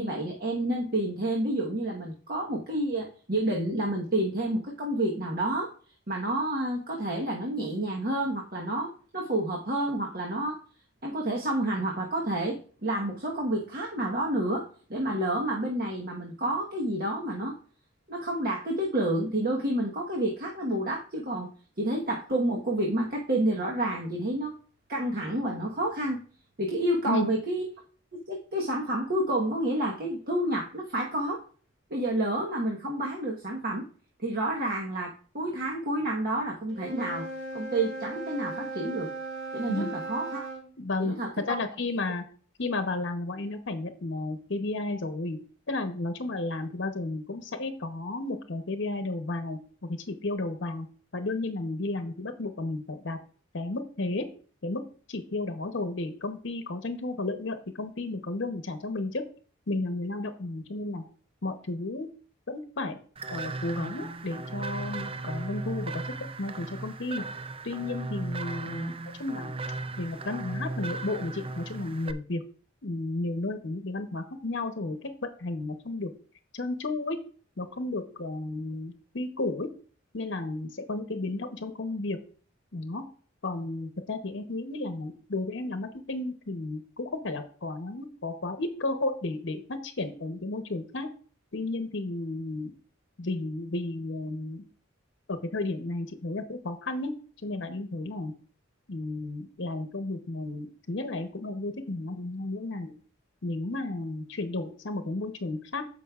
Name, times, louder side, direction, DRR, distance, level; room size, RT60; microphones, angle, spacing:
voice 1, 0.0-5.7 6.1-10.6 11.0-17.6 18.1-21.5 21.8-24.5 24.9-26.2 26.6-27.7 28.1-31.4 31.9-33.9 34.2-37.3 37.5-39.1 39.5-40.5 41.0-41.3, right 1 dB, 50° right, -1 dB, 1.3 m, -29 dB
Wind instrument woodwind instrument, 36.7-40.7, right 3 dB, 75° right, 2.7 m, -37 dB
voice 2, 40.8-42.2 42.6-45.4 45.7-50.9 51.1-53.2 53.5-54.3 54.6-54.8 55.1-59.2 59.7-61.0 61.4-62.1 62.5-63.0 63.3-66.0 66.4-67.2 67.6-69.5 70.0-72.4 72.8-76.1 76.5-77.2 77.6-79.7 80.1-82.2 82.7-83.0 83.4-91.1 91.5-92.7 93.2-94.6 95.3-97.1 97.4-98.3 98.9-102.9 103.4-105.8, left 2 dB, 60° left, 7 dB, 0.8 m, -33 dB
sound 1, 63.2-72.1, right 3 dB, 30° right, 0.4 m, -36 dB
15.5 x 5.4 x 2.4 m, 0.42 s
head